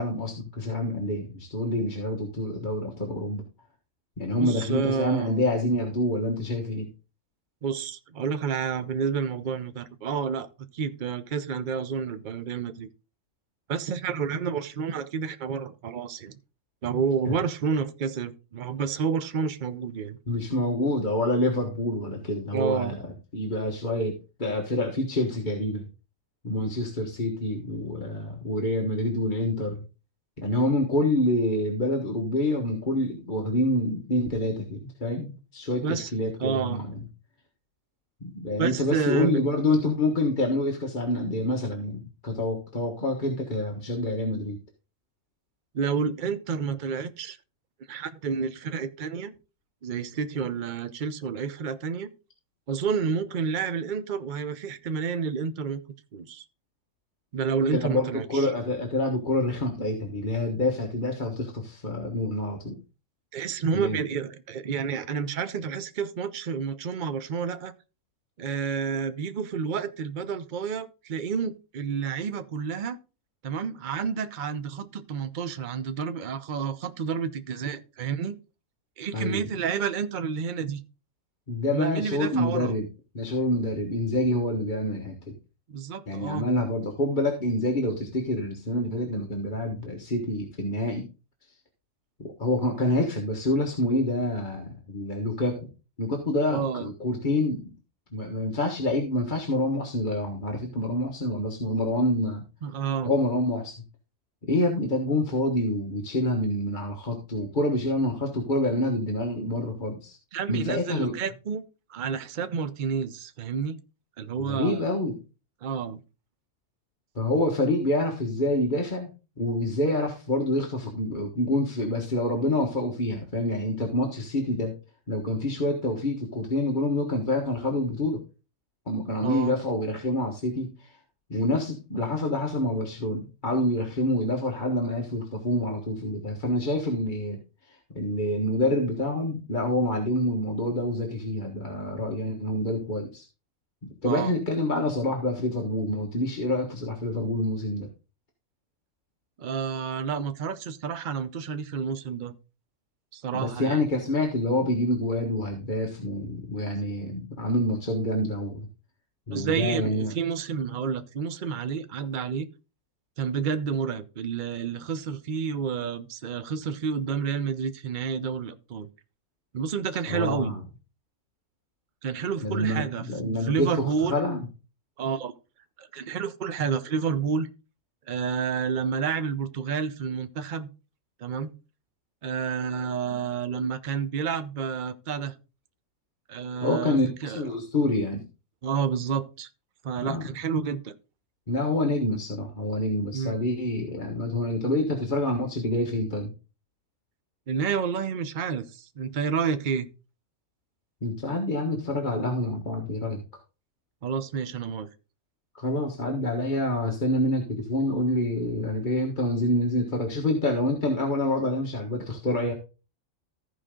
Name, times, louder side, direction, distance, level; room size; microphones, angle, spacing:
voice 1, 0.0-3.4 4.2-6.9 20.3-23.0 23.3-25.9 26.4-29.8 30.4-36.9 38.2-44.6 57.7-62.8 63.7-64.0 79.1-79.4 81.5-82.9 83.1-85.3 86.1-91.1 92.2-95.7 96.0-97.7 98.1-102.4 103.0-103.7 104.4-110.2 110.5-111.1 114.5-115.2 117.1-119.1 119.4-124.7 125.1-128.2 128.9-130.9 131.3-137.4 137.9-143.2 144.0-147.9 153.3-158.7 159.3-160.1 170.1-170.6 172.4-174.4 183.0-183.2 186.6-188.2 190.0-190.3 191.5-196.3 201.0-203.2 205.6-212.5, left 1 dB, 35° left, 1.6 m, -27 dB
voice 2, 4.4-5.4 7.6-10.5 10.7-12.9 13.7-16.3 16.8-20.2 22.5-23.0 35.8-36.1 36.4-36.8 38.6-39.4 45.7-47.4 47.9-49.3 49.8-52.1 52.7-55.8 56.1-56.4 57.3-58.5 63.3-67.7 68.4-73.0 73.4-78.4 79.0-80.8 81.7-82.7 85.7-86.5 96.5-96.9 102.6-103.1 110.3-111.6 111.9-113.8 114.2-114.9 115.6-116.0 129.2-129.5 144.0-144.3 149.4-152.3 153.1-153.9 159.3-162.5 163.2-168.9 169.5-170.5 172.0-174.2 175.0-175.3 175.8-177.5 178.1-180.7 181.2-181.5 182.2-185.3 186.3-187.4 188.6-189.5 189.8-190.9 193.1-193.4 197.5-199.9 204.0-204.9, right 6 dB, 45° right, 0.7 m, -30 dB
14.5 x 5.1 x 3.7 m
omnidirectional pair, 1.6 m